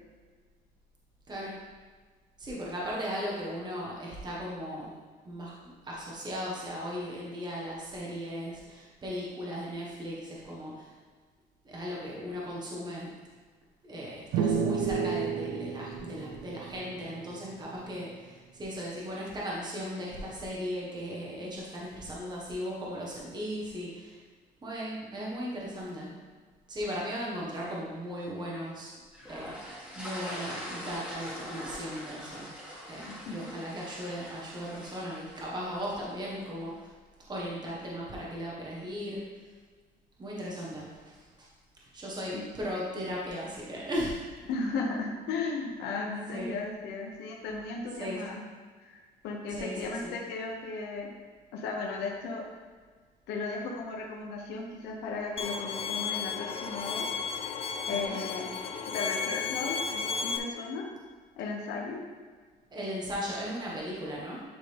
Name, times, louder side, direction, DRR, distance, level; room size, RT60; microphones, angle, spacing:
voice 1, 1.3-1.6 2.4-4.9 5.2-10.9 11.6-13.1 13.8-24.2 24.6-26.1 26.7-29.0 29.3-32.5 32.9-36.9 37.3-39.2 40.2-41.5 41.9-44.2 46.3-46.5 48.0-48.2 49.5-50.1 57.9-58.2 62.7-64.4, equal, 25° right, -5 dB, 1.4 m, -37 dB
sound 1, 14.3-17.9, right 6 dB, 80° right, 0.6 m, -32 dB
sound 2, 29.1-36.4, equal, 5° right, 2.0 m, -43 dB
voice 2, 33.0-33.3 42.3-42.4 44.5-48.4 48.8-51.1 51.5-52.4 53.3-57.1 57.9-58.5 58.9-60.9 61.4-62.0, left 4 dB, 85° left, 0 dB, 1.1 m, -35 dB
Bowed string instrument, 55.4-60.4, left 5 dB, 35° left, 0.6 m, -33 dB
10.0 x 3.8 x 3.4 m, 1.5 s
cardioid pair, 110°, 17 cm